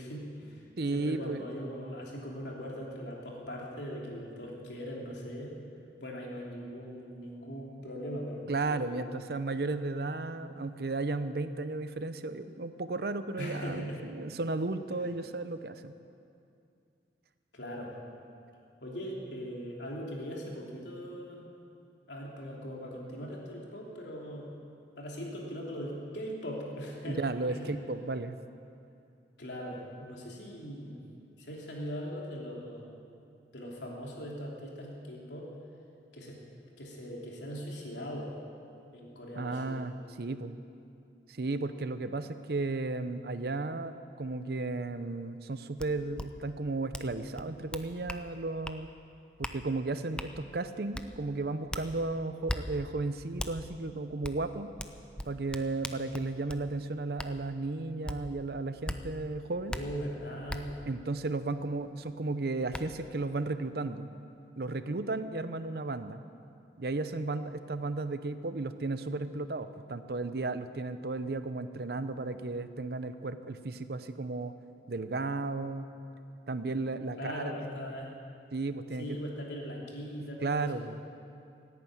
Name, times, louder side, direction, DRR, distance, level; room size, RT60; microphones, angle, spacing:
voice 1, 0.0-0.6 0.9-5.5 6.0-9.1 13.4-14.1 14.9-15.1 17.5-17.9 18.8-21.4 22.1-24.5 25.0-27.7 29.4-31.0 31.4-32.9 33.5-35.5 36.1-36.4 36.8-38.3 38.9-39.8 59.7-60.8 77.2-78.1 79.0-80.8, equal, 85° left, -2 dB, 3.1 m, -40 dB
voice 2, 0.8-1.4 8.5-15.9 27.1-28.4 39.4-40.6 41.3-48.9 49.4-54.7 55.3-59.7 60.9-64.1 64.6-66.2 66.8-74.5 74.9-75.9 76.5-77.6 78.5-79.2 80.4-81.0, right 3 dB, 60° right, 11 dB, 0.7 m, -34 dB
sound 1, 45.8-45.9 46.2-46.3 46.9-47.1 47.4-48.2 48.6-48.8 49.4-49.6 50.2-50.3 50.9-51.1 51.7-51.9 52.5-52.6 53.4-53.5 54.2-54.4 54.8-56.6 57.2-57.3 58.1-58.2 58.9-59.0 59.7-59.8 60.5-60.6 62.1-62.2 62.7-62.8, left 1 dB, 5° left, 0.5 m, -37 dB
17.0 x 9.4 x 8.8 m, 2.5 s
head